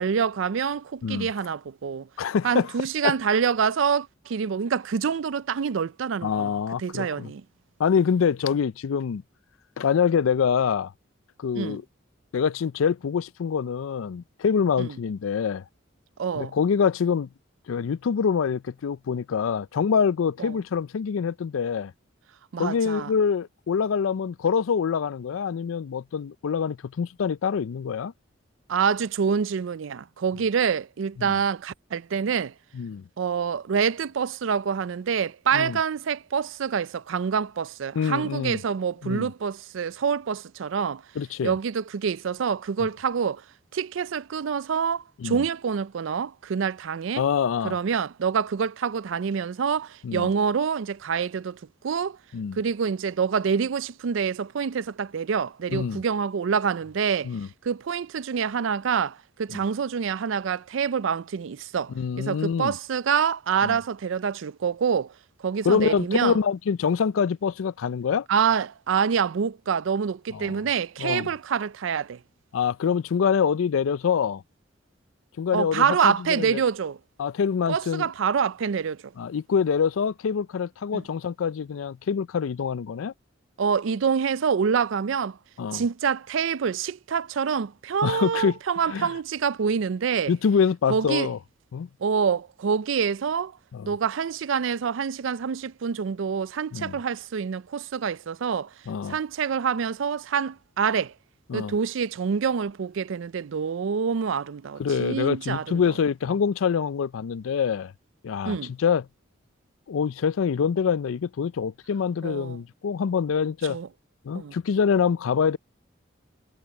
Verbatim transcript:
달려가면 코끼리 음. 하나 보고 한 두 시간 달려가서 길이 뭐 그러니까 그 정도로 땅이 넓다라는 거예요, 그 아 그렇구나. 대자연이. 아니 근데 저기 지금 만약에 내가 그 음. 내가 지금 제일 보고 싶은 거는 테이블 음. 마운틴인데 근데 어. 거기가 지금 제가 유튜브로만 이렇게 쭉 보니까 정말 그 어. 테이블처럼 생기긴 했던데 맞아. 거기를 올라가려면 걸어서 올라가는 거야? 아니면 뭐 어떤 올라가는 교통수단이 따로 있는 거야? 아주 좋은 질문이야. 음. 거기를 음. 일단 갈 때는 음. 어 레드 버스라고 하는데 음. 빨간색 버스가 있어. 관광 버스. 음. 음. 한국에서 뭐 음. 블루 버스, 서울 버스처럼 그렇지. 여기도 그게 있어서 그걸 음. 타고 티켓을 끊어서 음. 종일권을 끊어. 그날 아, 당일. 아. 그러면 너가 그걸 타고 다니면서 음. 영어로 이제 가이드도 듣고 음. 그리고 인제 너가 내리고 싶은 데에서 포인트에서 딱 내려. 내리고 음. 구경하고 올라가는데 음. 그 포인트 중에 하나가 그 음. 장소 중에 하나가 테이블 마운틴이 있어. 그래서 그 음. 버스가 음. 알아서 데려다 줄 거고 거기서 그러면 테이블 내리면 마운틴 정상까지 버스가 가는 거야? 아 아니야. 못 가. 너무 높기 어. 때문에 어. 케이블카를 타야 돼. 아 그러면 중간에 어디 내려서 중간에 어 어디 바로 사진 앞에 찍는 데 내려줘. 아 테이블 마운틴 버스가 바로 앞에 내려줘. 아 입구에 내려서 케이블카를 타고 음. 정상까지 그냥 케이블카로 이동하는 거네? 어 이동해서 올라가면 어. 진짜 테이블 식탁처럼 그 평평한 평지가 보이는데 유튜브에서 거기 봤어. 응? 어 거기에서 어. 너가 한 시간에서 한 시간 삼십 분 정도 음. 산책을 할 수 있는 코스가 있어서 어. 산책을 하면서 산 아래 그 어. 도시의 전경을 보게 되는데 너무 아름다워. 그래 내가 지금 진짜 유튜브에서 아름다워. 이렇게 항공 촬영한 걸 봤는데 야 음. 진짜 어 세상에 이런 데가 있나 이게 도대체 어떻게 어. 만들어졌는지 꼭 한번 내가 진짜 저 어? 어. 죽기 전에는 한번 가 봐야 되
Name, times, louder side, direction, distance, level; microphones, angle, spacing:
voice 1, 0.0-2.1 2.4-6.5 6.8-7.4 11.6-11.8 14.8-14.9 16.2-16.5 20.4-20.6 22.5-23.1 28.7-32.5 33.2-41.0 41.4-43.4 43.7-47.2 47.6-51.6 51.8-52.2 52.6-57.3 57.6-65.1 65.4-66.4 68.3-72.2 75.5-77.0 77.7-79.1 80.9-81.0 83.6-85.4 85.7-90.3 90.9-91.3 92.0-93.5 93.9-98.7 99.1-101.1 101.5-105.8 108.5-108.7 112.2-112.6 113.7-113.9 114.3-114.6, right 6 dB, 75° right, 0.4 m, -26 dB
voice 2, 2.2-2.7 3.0-3.1 6.2-7.3 7.8-9.2 9.8-10.9 11.4-11.8 12.3-15.6 16.4-17.3 17.7-21.9 22.6-28.1 31.2-31.4 32.7-33.0 35.5-35.8 37.9-38.6 39.0-39.3 41.2-41.5 42.8-42.9 45.2-45.4 47.2-47.8 50.0-50.3 52.3-52.6 55.7-56.0 57.2-57.5 59.5-59.6 61.9-62.7 63.6-63.8 65.6-68.3 70.3-70.6 71.0-71.3 72.5-74.4 75.4-76.6 77.2-78.1 79.2-83.1 85.6-85.8 88.0-88.6 88.9-89.1 90.3-91.4 91.7-91.9 93.7-93.9 96.7-97.0 98.9-99.2 101.5-101.7 104.8-107.9 108.2-109.0 109.9-113.8 114.2-115.6, left 6 dB, 85° left, 0.4 m, -25 dB
head